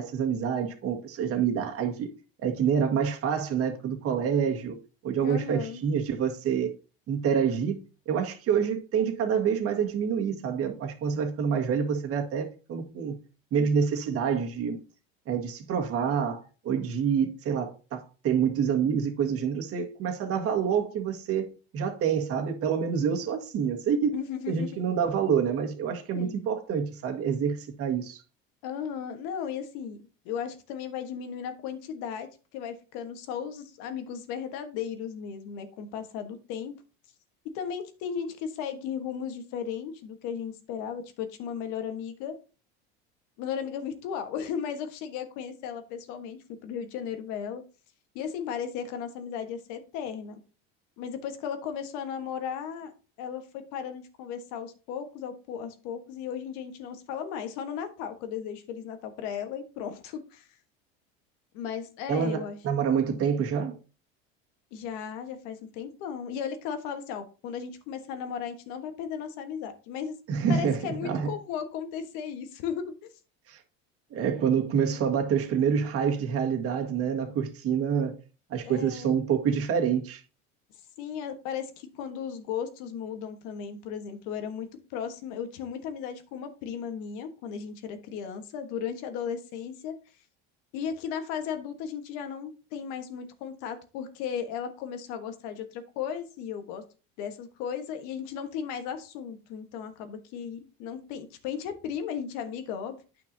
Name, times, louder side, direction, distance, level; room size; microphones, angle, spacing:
voice 1, 0.0-2.1 2.4-4.8 5.0-6.7 7.1-13.1 13.5-14.8 15.3-21.5 21.7-24.2 24.5-28.2 62.1-63.8 70.3-71.3 73.5-73.6 74.1-78.2 78.5-80.2, right 7 dB, 50° right, 1.7 m, -27 dB
voice 2, 5.2-5.8 24.1-24.8 26.1-26.5 28.6-30.0 30.2-36.7 37.4-42.3 43.4-47.6 48.1-50.4 51.0-52.9 53.2-60.5 61.5-62.6 64.7-70.2 70.5-73.0 78.6-79.1 81.0-89.9 90.7-96.8 97.2-103.0, left 7 dB, 70° left, 1.3 m, -36 dB
9.1 x 6.0 x 2.7 m
supercardioid pair, 95°, 30 cm